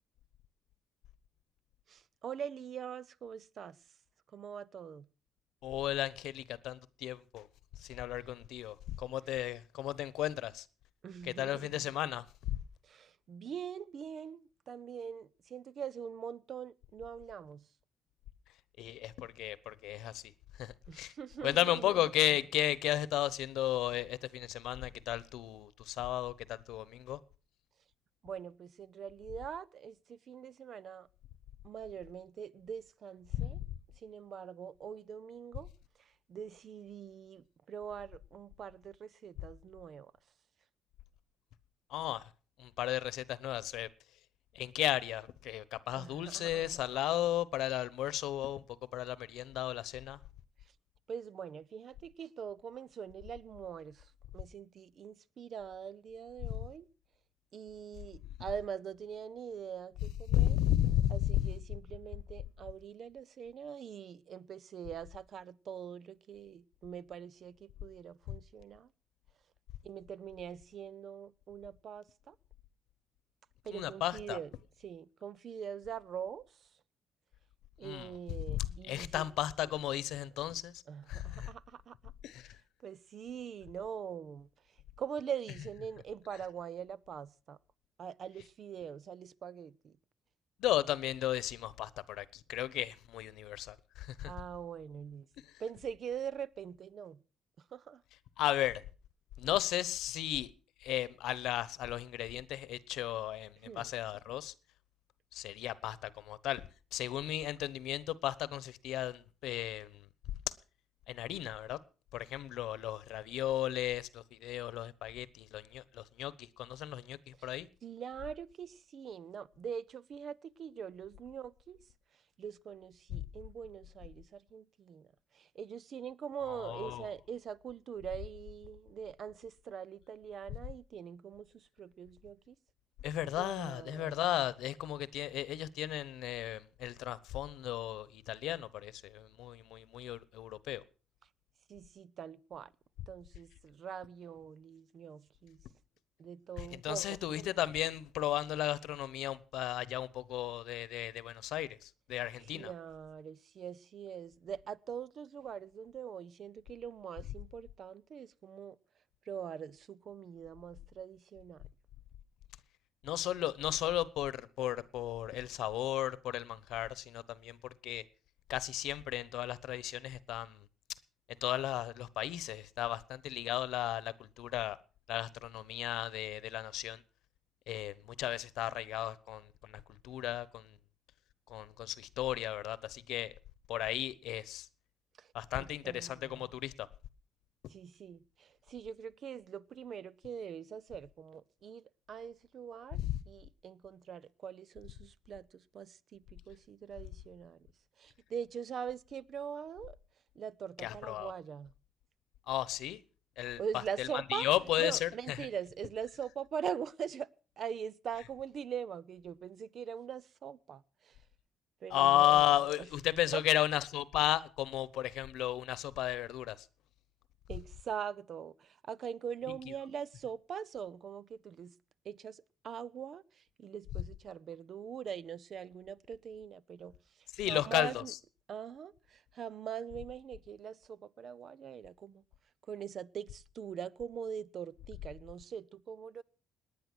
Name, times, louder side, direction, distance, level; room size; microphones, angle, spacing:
voice 1, 1.9-3.8 4.3-5.1 11.0-11.8 12.8-17.7 20.9-22.4 28.2-31.1 31.6-33.6 34.0-35.7 36.0-40.1 46.0-46.8 51.1-56.9 57.5-60.6 61.1-68.9 69.8-72.4 73.6-76.7 77.8-79.3 80.9-82.1 82.4-82.5 82.8-84.5 85.0-87.6 88.0-90.0 94.3-95.3 95.6-97.2 97.7-98.0 103.6-103.9 117.4-117.5 117.8-121.8 122.4-125.1 125.3-132.5 133.4-134.2 141.7-142.7 143.1-145.6 146.2-147.2 152.4-158.8 159.3-161.7 185.2-185.3 185.6-186.5 187.7-193.0 193.3-197.7 198.0-200.0 200.4-201.7 203.4-207.3 207.6-211.2 211.8-212.9 213.3-213.4 217.5-221.7 222.0-228.2 228.5-232.2 232.7-236.2, right 8 dB, 55° right, 0.7 m, -43 dB
voice 2, 5.6-7.5 7.8-10.7 11.2-12.6 18.8-20.2 20.6-21.1 21.4-27.2 33.3-33.5 41.9-42.2 42.6-43.9 44.5-48.6 48.9-50.2 60.3-61.5 73.7-74.4 77.8-78.1 78.5-80.8 81.1-81.5 82.2-82.6 90.6-94.3 98.4-98.8 99.4-100.5 100.8-104.5 105.3-106.6 106.9-110.0 111.1-111.8 112.1-117.7 126.5-127.1 133.0-140.8 146.6-152.7 163.0-168.0 168.5-170.6 171.4-174.8 175.1-177.0 177.7-180.8 181.5-183.3 183.7-184.7 185.3-186.9 192.9-193.1 200.8-201.3 202.5-203.0 203.4-203.6 204.0-205.4 211.9-216.7 227.3-228.2, left 13 dB, 90° left, 1.0 m, -34 dB
19.0 x 10.5 x 6.2 m
cardioid pair, 125°, 0 cm